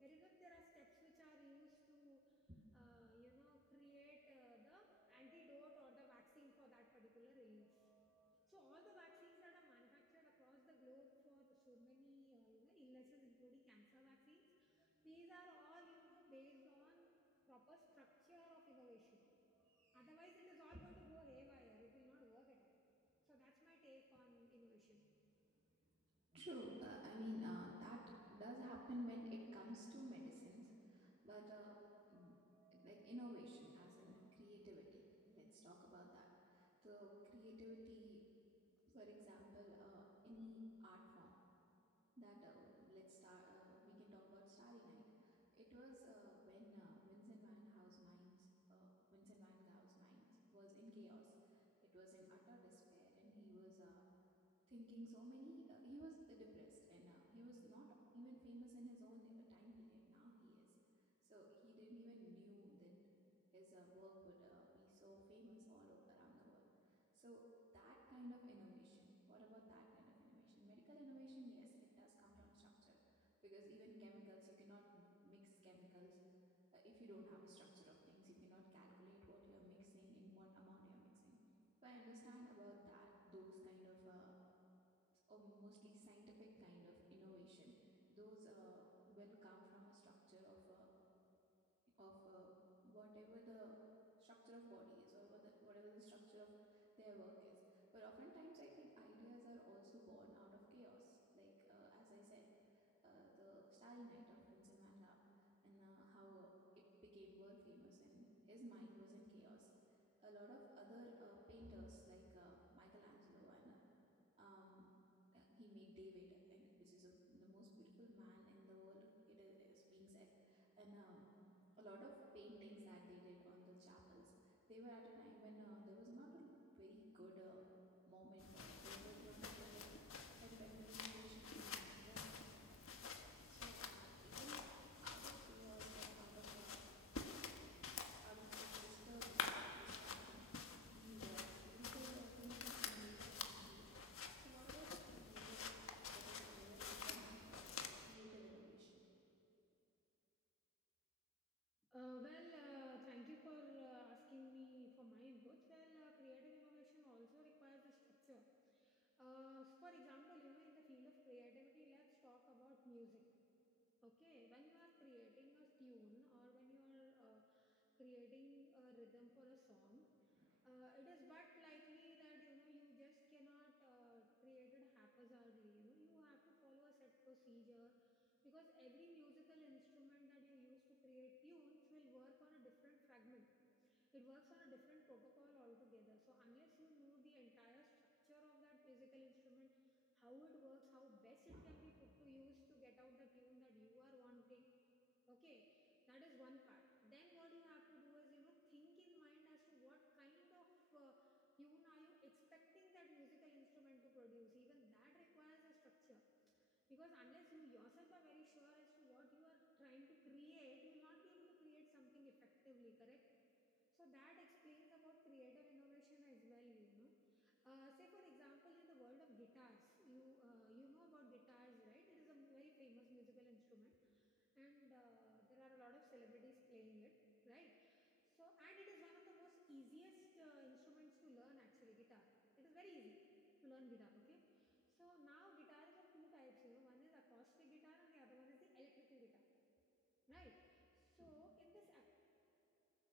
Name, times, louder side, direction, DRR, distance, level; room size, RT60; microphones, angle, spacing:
voice 1, 0.0-22.8 23.2-25.3 31.2-31.3 31.6-34.4 40.2-40.4 151.9-163.2 164.0-183.5 183.8-194.7 195.3-206.2 206.5-213.2 213.9-227.2 227.4-232.3 232.5-233.2 233.6-239.4 240.3-242.1, equal, ahead, -4 dB, 1.6 m, -64 dB
voice 2, 19.7-20.1 20.7-20.8 25.8-25.9 26.3-31.8 32.1-32.3 32.7-38.2 38.9-41.3 42.2-54.0 54.7-60.7 61.3-62.9 63.5-66.6 66.9-67.4 67.7-76.2 76.7-81.4 81.8-84.3 85.3-87.8 88.1-90.9 92.0-92.5 92.8-93.8 94.2-102.4 103.0-109.7 110.2-113.8 114.4-114.9 115.3-121.3 121.8-127.6 128.1-129.9 130.4-133.1 133.5-134.7 135.0-136.8 138.2-140.5 140.9-149.0 170.3-170.7 191.5-191.8 240.3-240.4 241.2-241.3, equal, 30° right, -7 dB, 2.4 m, -59 dB
sound 1, 128.4-148.1, left 5 dB, 70° left, 1.5 m, -52 dB
28.0 x 14.5 x 7.6 m, 2.8 s
head